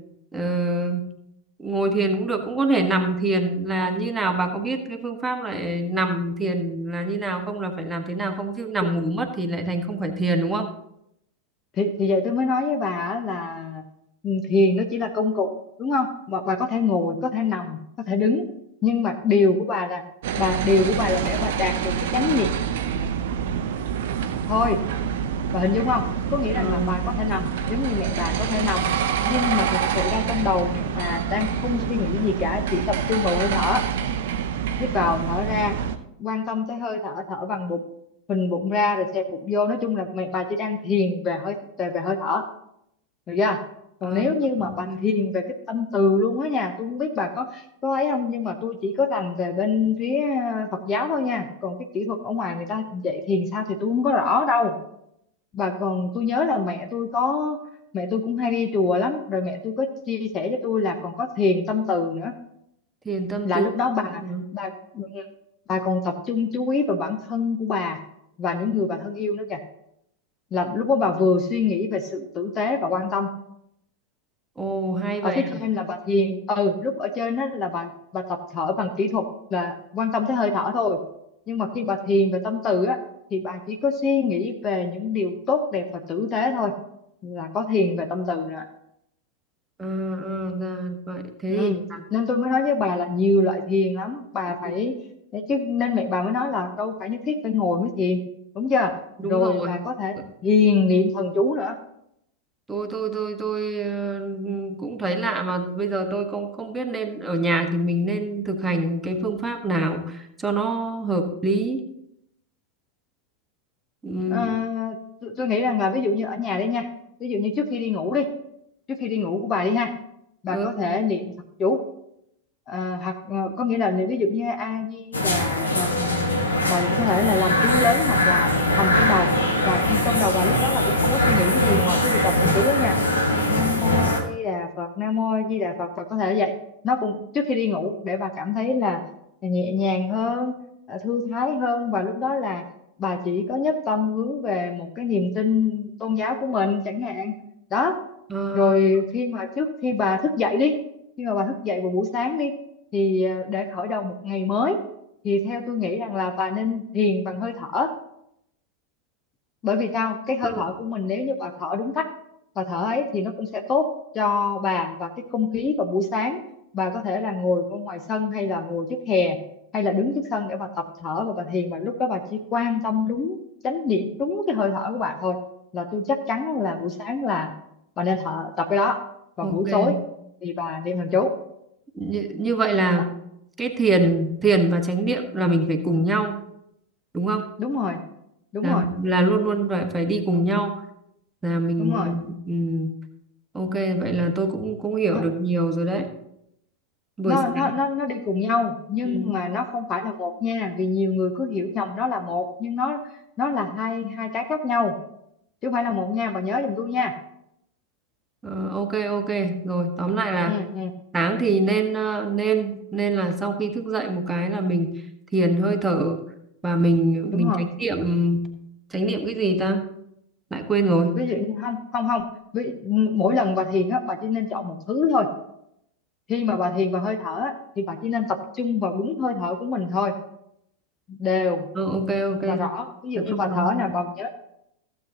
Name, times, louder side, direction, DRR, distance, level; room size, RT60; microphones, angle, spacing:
voice 1, 0.3-1.0 1.6-10.7 26.6-26.9 44.0-44.2 44.6-45.0 63.0-63.7 64.2-64.4 74.6-75.5 89.8-92.0 94.6-94.8 99.2-99.7 102.7-111.8 114.0-114.5 120.5-121.0 148.3-148.7 160.4-160.6 179.4-179.9 181.9-183.1 183.6-186.4 187.1-187.4 188.6-190.7 191.4-192.9 193.5-196.1 197.2-197.7 199.0-199.4 208.4-210.6 211.1-214.9 215.3-216.2 216.6-218.5 218.9-219.8 220.5-221.1 231.7-232.7 233.2-233.7, right 2 dB, 10° right, 4 dB, 1.3 m, -24 dB
voice 2, 11.8-13.8 14.2-18.5 18.8-20.0 20.4-22.5 24.5-24.8 25.5-28.9 29.3-33.9 34.8-35.8 36.2-37.8 38.3-42.5 43.3-43.7 44.0-54.8 55.5-57.6 57.9-62.3 63.4-64.2 64.5-65.3 65.7-68.0 68.4-69.6 70.5-73.3 75.2-81.0 81.5-83.0 83.3-86.7 87.2-88.7 91.5-91.8 92.1-95.0 95.3-98.2 98.5-100.2 100.4-101.8 114.3-116.9 117.2-118.3 118.9-119.9 120.4-121.3 121.6-121.8 122.7-126.4 126.7-129.3 129.6-133.0 133.5-136.5 136.8-139.0 139.4-140.5 140.9-142.6 143.0-147.3 147.7-148.0 148.5-150.8 151.2-152.5 152.9-154.8 155.2-157.9 159.6-162.1 162.6-163.9 164.1-166.4 166.7-169.4 169.7-173.4 173.6-175.4 175.7-177.5 178.0-179.0 179.4-180.0 180.4-181.3 182.9-183.1 187.6-188.0 188.5-188.9 191.8-192.1 195.1-195.3 197.3-203.0 203.4-204.9 205.6-207.1 210.5-210.9 217.3-217.7 221.2-222.3 222.5-225.3 226.3-230.2 231.1-231.7 232.5-234.3, left 4 dB, 25° left, 7 dB, 0.8 m, -25 dB
sound 1, 20.2-36.0, right 8 dB, 55° right, 0.6 m, -26 dB
sound 2, 125.1-134.2, left 1 dB, 75° left, 1.5 m, -21 dB
15.0 x 7.8 x 2.8 m, 0.76 s
figure-of-eight pair, 90°, 0 cm